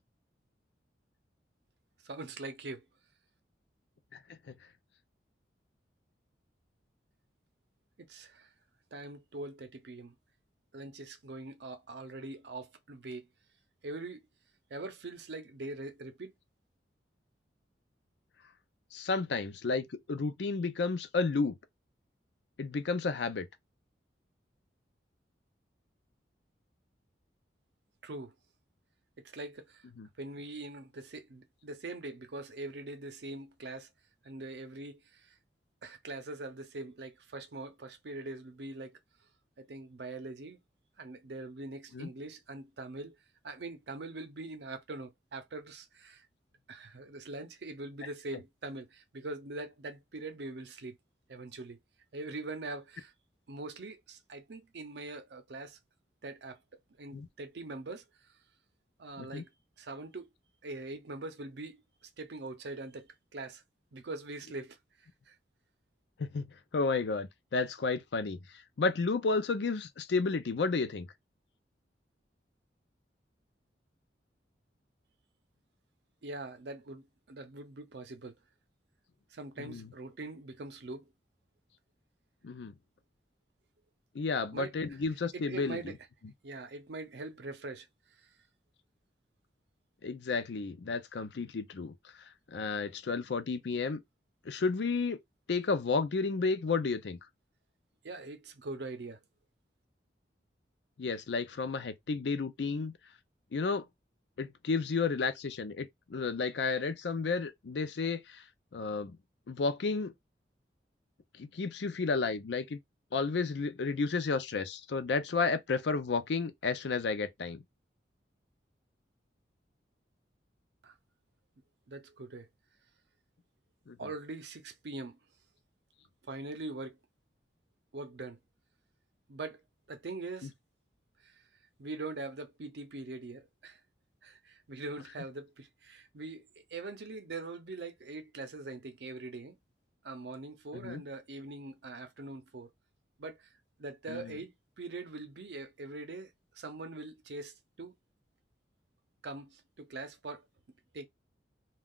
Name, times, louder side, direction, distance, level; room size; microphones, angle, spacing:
voice 1, 2.0-2.8 8.0-8.5 8.9-10.1 10.7-13.3 13.8-14.3 14.7-16.3 28.0-28.3 29.2-29.9 30.2-33.9 34.2-35.4 35.8-39.0 39.6-40.6 41.0-43.2 43.4-46.3 46.7-51.0 51.3-51.8 52.1-53.1 53.5-55.8 56.2-56.6 57.0-58.0 59.0-59.5 59.8-60.3 60.6-61.8 62.0-63.6 63.9-65.3 76.2-78.4 79.3-81.1 84.5-84.7 85.3-86.0 86.4-87.9 88.2-88.3 98.0-99.2 120.8-120.9 121.9-122.5 124.0-125.2 126.2-127.0 127.9-128.4 129.3-129.6 129.9-130.5 131.2-131.4 131.8-133.8 134.2-139.6 140.0-142.7 143.2-143.5 143.8-147.9 149.2-150.5 150.9-151.1, right 2 dB, 65° right, 0.6 m, -43 dB
voice 2, 18.9-21.6 22.6-23.5 30.0-30.1 41.9-42.1 57.1-57.3 59.2-59.4 66.2-66.5 66.7-68.4 68.8-71.1 79.6-79.9 82.4-82.7 84.1-85.9 90.0-91.9 92.5-94.0 94.5-95.2 95.5-97.2 101.0-103.0 103.5-103.9 104.4-108.4 108.7-109.2 109.5-110.1 111.4-112.8 113.1-117.6 123.9-124.0 140.7-141.0 144.1-144.3, left 4 dB, 70° left, 0.5 m, -32 dB
2.4 x 2.3 x 3.6 m
head